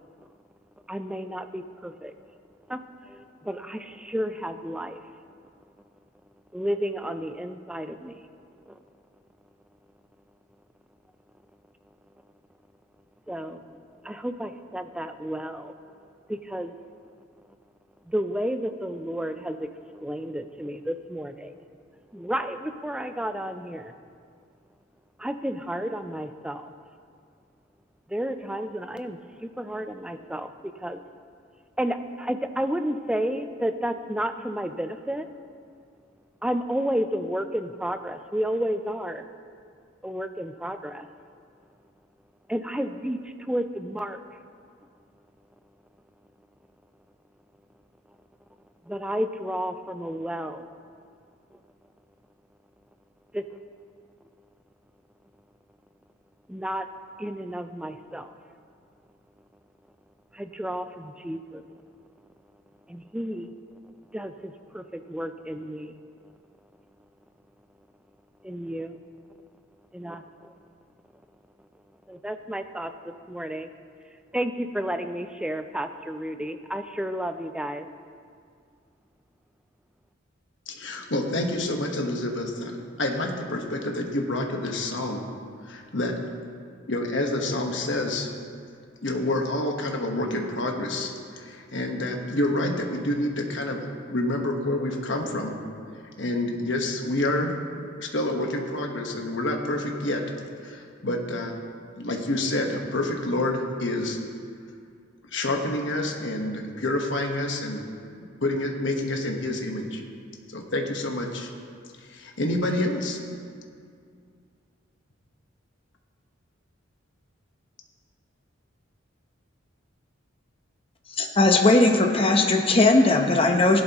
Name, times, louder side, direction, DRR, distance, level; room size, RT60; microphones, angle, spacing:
voice 1, 0.9-2.1 2.7-2.8 3.1-5.0 6.5-8.2 13.3-13.6 14.0-15.7 16.3-16.7 18.1-19.7 19.9-21.5 22.1-23.9 25.2-26.7 28.1-31.0 31.8-35.3 36.4-39.2 40.0-41.1 42.5-44.2 48.9-50.7 53.3-53.4 56.5-56.9 57.2-58.3 60.3-61.6 62.9-63.5 64.1-65.9 68.4-69.0 69.9-70.2 72.1-72.9 73.3-73.7 74.3-77.9, equal, 5° right, 8 dB, 0.4 m, -31 dB
voice 2, 80.7-85.2 85.6-86.2 86.9-88.3 89.0-95.5 96.2-100.3 100.6-101.6 102.0-104.2 105.3-107.9 108.4-110.0 110.5-111.5 112.1-113.2, left 1 dB, 65° left, 2 dB, 1.3 m, -28 dB
voice 3, 121.1-123.8, left 2 dB, 30° left, 3 dB, 0.9 m, -19 dB
16.0 x 11.5 x 3.0 m, 2.2 s
head